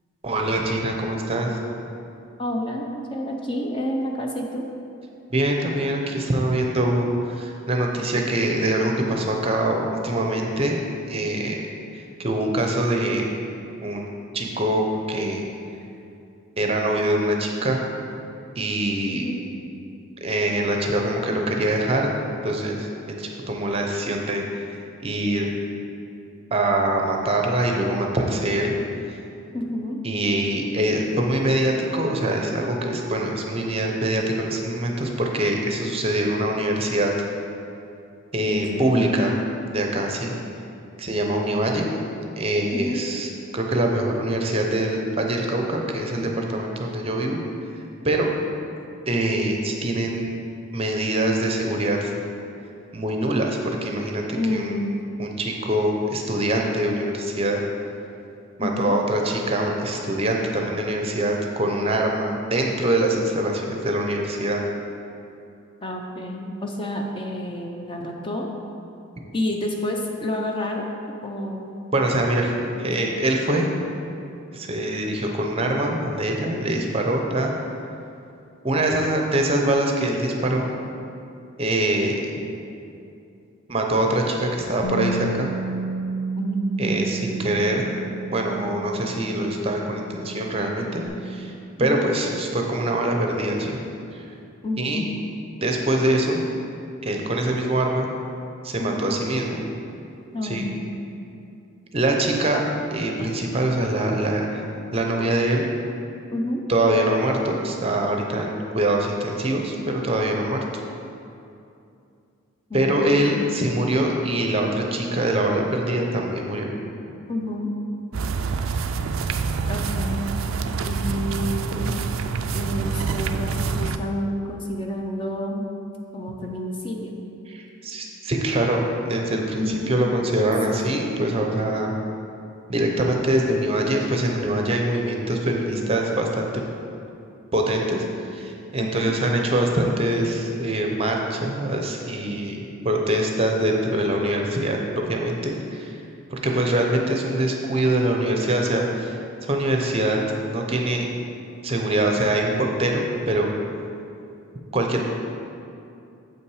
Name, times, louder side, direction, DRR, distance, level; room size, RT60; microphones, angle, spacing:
voice 1, 0.2-1.6 5.3-10.8 11.1-11.6 11.9-13.3 13.8-14.1 14.3-15.5 16.6-17.8 18.6-19.2 20.2-22.1 22.4-25.5 26.5-28.7 29.1-29.2 30.0-37.1 38.3-39.4 39.7-40.4 41.0-41.9 42.4-47.4 48.0-48.3 49.1-50.4 50.7-52.1 52.9-54.2 54.5-54.8 55.2-57.6 58.6-64.6 71.9-73.7 74.5-77.5 78.6-80.6 81.6-82.2 83.7-85.5 86.8-87.8 88.3-91.5 91.8-93.8 94.1-94.2 94.8-95.1 95.6-96.4 97.0-98.1 98.6-99.6 100.4-100.7 101.9-102.6 102.9-105.7 106.7-110.6 112.7-116.7 127.5-131.9 132.7-136.6 137.5-146.0 146.3-150.2 150.5-151.1 151.6-153.5 154.7-155.0, right 1 dB, 25° right, 2 dB, 0.6 m, -24 dB
voice 2, 2.4-4.7 19.1-19.4 29.5-30.0 38.4-39.0 42.7-43.0 54.3-55.0 58.6-59.0 65.8-68.5 69.3-70.9 71.2-71.7 72.7-72.9 76.6-76.9 86.4-87.0 91.8-92.1 94.6-95.0 98.8-99.1 100.3-101.0 106.3-106.6 112.7-113.3 117.3-117.7 119.7-120.3 120.8-122.0 122.5-125.7 126.1-127.2 129.5-130.0 130.7-130.9 138.8-139.1, left 1 dB, 25° left, 1 dB, 0.5 m, -29 dB
Bass guitar, 84.8-91.1, right 3 dB, 65° left, 1.0 m, -32 dB
sound 1, 118.1-124.0, right 4 dB, 65° right, 0.3 m, -26 dB
7.4 x 5.8 x 4.8 m, 2.6 s
head